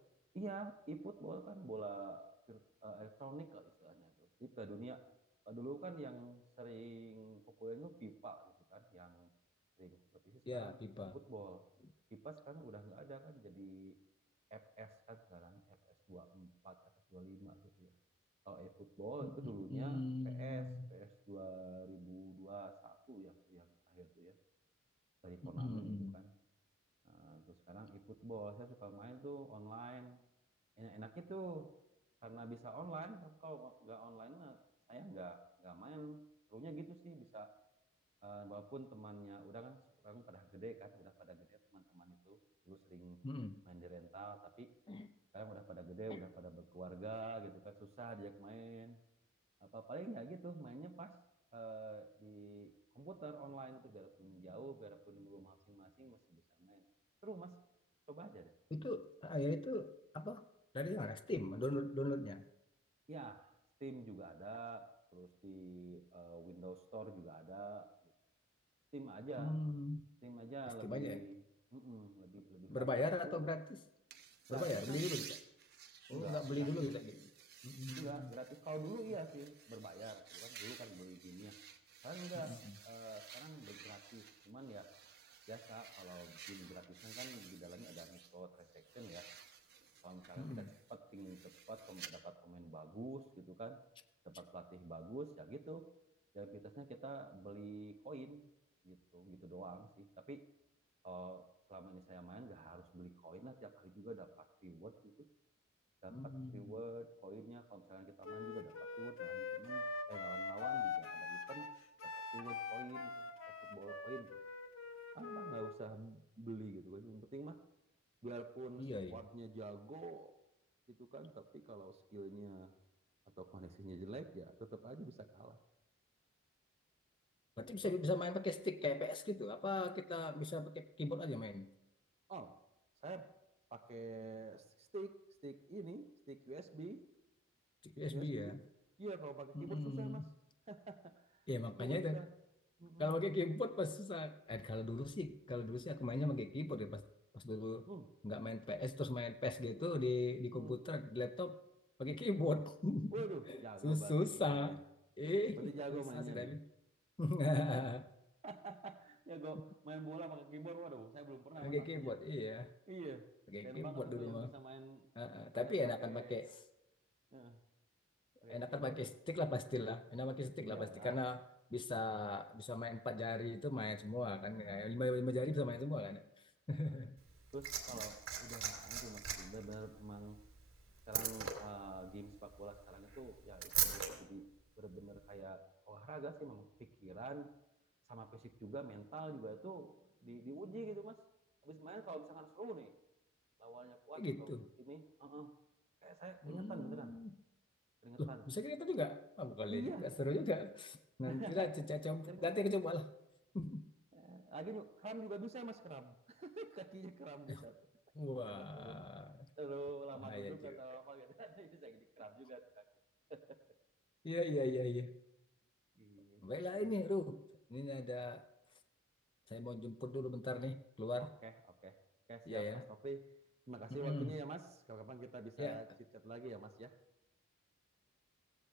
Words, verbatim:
Iya, e-football kan bola vir eee, elektronik lah istilahnya tuh. Di Piala Dunia, eee, dulu kan yang sering populer itu FIFA gitu kan, yang sering kompetisi sekarang Ya, FIFA. e-football. FIFA sekarang udah nggak ada kan, jadi F-S kan sekarang, F-S dua empat, F-S dua lima gitu ya. Kalau e-football itu dulunya P-S, Mhm. P-S dua ribu dua satu ya yang terakhir tuh ya, dari Mhm Konami gitu kan. mhm. Nah, terus sekarang e-football, saya suka main tuh online. Enak-enaknya tuh karena bisa online, kan kalau nggak online mah saya nggak nggak main. Serunya gitu sih bisa, eee, walaupun temannya udah kan sekarang pada gede kan, udah pada gede teman-teman itu. Dulu sering Mhm. main di rental, tapi sekarang udah pada gede, udah pada berkeluarga gitu kan, susah diajak main. Apa paling ya gitu, mainnya pas, eee, di komputer online tuh, biarpun jauh, biarpun di rumah masing-masing masih bisa main. Seru Mas, coba aja deh. Itu ayah itu apa? Dari mana? Steam download downloadnya. Ya, Steam juga ada, terus di uh, Windows Store juga ada. Steam aja, Hmm. Steam aja Steam lebih, aja ya? mm-mm, lebih lebih gampang. Berbayar atau gratis? Berbayar, beli dulu bisa. Oh, enggak, nggak beli dulu bisa gitu. Enggak, gratis. Kalau dulu iya sih berbayar, kan dulu kan beli gini ya. Sekarang enggak, uh, sekarang bergratis. Cuman ya biasa kalau game gratisnya kan di dalamnya ada microtransaction ya. Kalau misalnya kita cepat, pingin cepat, dapat pemain bagus gitu kan, dapat pelatih bagus ya gitu. Ya aktivitasnya kita beli koin gitu, gitu doang sih. Tapi kalau selama ini saya main nggak harus beli koin lah, tiap hari juga dapat reward gitu. Dapat Hmm. reward koinnya, kalau misalnya kita main juga dapat reward, lawan temen, eh lawan-lawan juga ada event, dapat reward koin, football koin tuh. Apa nggak usah beli gitu kan, yang penting mah biarpun Iya, iya. squadnya jago gitu kan, tapi kalau skillnya atau koneksinya jelek ya tetap aja bisa kalah. Berarti bisa bisa main pakai stick kayak P S gitu? Apa kita bisa pakai keyboard aja main? Oh, saya pakai stick, stick ini, stick U S B. Stick U S B ya? Iya, kalau pakai keyboard susah Mas. Iya makanya itu. Kalau pakai keyboard pas susah. Eh kalau dulu sih, kalau dulu sih aku mainnya pakai keyboard ya pas pas dulu nggak main P S terus main P E S gitu di di komputer, di laptop pakai keyboard. Waduh, jago Sus- susah. Eh, Berarti jago susah sih mainnya. tapi. Jago main bola pakai keyboard, waduh, saya belum pernah. Pakai keyboard, iya. Iya. Pakai Keren keyboard banget dulu yang mah. bisa main. Uh, uh, tapi enakan pakai Nah, enakan pakai stick lah pastilah. Enak pakai stick lah pasti karena bisa bisa main empat jari itu main semua kan. Lima lima jari bisa main semua kan. Terus kalau udah nanti Mas, benar-benar emang sekarang uh, game sepak bola sekarang itu ya itu jadi benar-benar kayak olahraga sih, memang pikiran sama fisik juga, mental juga itu di, diuji gitu Mas. Habis main kalau misalkan seru nih, lawannya kuat gitu. Ini, uh-uh. kayak saya keringetan hmm. beneran. Keringetan. Loh, bisa keringetan juga? Ah, bukan iya. Gak seru juga. Nanti lah coba, nanti aku coba lah. Lagi kram juga bisa Mas, kram. Kakinya kram bisa. Wah. Terus lama duduk atau apa gitu, bisa jadi kram juga kaki. Iya iya iya iya. Baiklah ini, Ruh. Ini ada saya mau jemput dulu bentar nih, keluar. Oke, oke. Oke, siap ya, ya. Mas Taufik. Terima kasih hmm. waktunya ya Mas. Kapan-kapan kita bisa ya. Chit-chat lagi ya Mas ya.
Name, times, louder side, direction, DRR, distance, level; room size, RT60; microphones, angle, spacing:
voice 1, 0.3-5.0 5.5-9.3 9.8-10.0 10.2-10.8 11.1-11.6 12.1-14.0 14.5-16.8 17.1-17.9 18.5-24.3 25.2-26.3 27.0-30.2 30.8-31.7 32.2-34.6 34.9-37.5 38.2-42.4 42.7-43.2 43.6-44.7 45.3-49.0 49.6-51.2 51.5-56.9 57.2-57.6 58.1-58.5 63.1-63.5 63.8-68.1 68.9-69.6 70.2-71.4 71.7-73.5 74.5-75.0 76.1-76.9 78.0-81.6 82.0-82.6 82.8-84.9 85.5-89.3 90.0-93.8 94.2-95.9 96.3-98.5 98.8-100.4 101.0-105.3 106.0-111.7 112.0-113.3 113.6-114.4 115.1-117.6 118.2-120.3 120.9-122.8 123.4-125.6 132.3-132.6 133.0-133.3 133.7-137.0 138.1-138.6 139.0-140.3 140.7-141.5 141.8-142.3 142.8-143.2 147.9-148.1 150.5-150.8 152.4-152.6 153.1-154.8 155.6-156.6 157.5-157.9 158.4-162.1 162.9-163.3 163.6-165.1 165.5-165.7 166.0-166.4 167.3-167.6 168.4-169.1 170.6-171.2 175.3-175.8 176.7-177.0 177.5-180.4 181.1-184.5 184.8-187.5 188.1-191.2 191.6-193.0 193.6-194.5 194.8-195.5 196.0-197.2 198.0-198.5 199.7-200.1 201.3-201.7 202.3-202.5 204.1-207.8 208.5-209.1 209.6-212.8 213.3-213.6 216.0-216.9 221.2-222.0 222.3-223.3 223.7-225.9 226.1-227.0, right 2 dB, 30° right, 9 dB, 0.6 m, -49 dB
voice 2, 10.5-11.2 19.2-20.9 25.4-26.2 43.2-43.6 44.9-45.1 58.7-60.4 60.7-62.4 69.4-70.1 70.8-71.2 72.7-73.8 74.5-75.4 76.1-77.2 77.6-78.3 90.4-90.7 106.1-106.8 118.8-119.1 127.6-131.7 137.8-138.6 139.5-140.3 141.5-142.2 143.0-147.0 147.3-147.9 148.2-151.6 152.0-153.1 153.5-153.6 153.8-154.8 155.2-156.6 157.2-158.0 161.6-162.7 163.5-164.5 165.2-166.5 168.5-171.4 171.7-176.2 176.7-177.2 194.2-194.6 196.4-197.3 198.2-203.1 203.5-203.9 207.5-207.6 208.2-209.4 210.2-210.8 214.2-215.1 216.4-217.4 217.7-218.4 219.5-221.3 222.5-222.8 223.9-224.3 225.6-225.8, left 2 dB, 25° left, 10 dB, 0.5 m, -39 dB
sound 1, 74.1-88.3 88.6-92.1, right 9 dB, 50° right, 1.0 m, -55 dB
Wind instrument woodwind instrument, 108.2-115.8, left 4 dB, 75° left, 1.0 m, -43 dB
Liquid, 177.2-184.1 185.2-185.3, right 9 dB, 75° right, 2.5 m, -41 dB
16.5 x 15.5 x 3.3 m, 0.88 s
head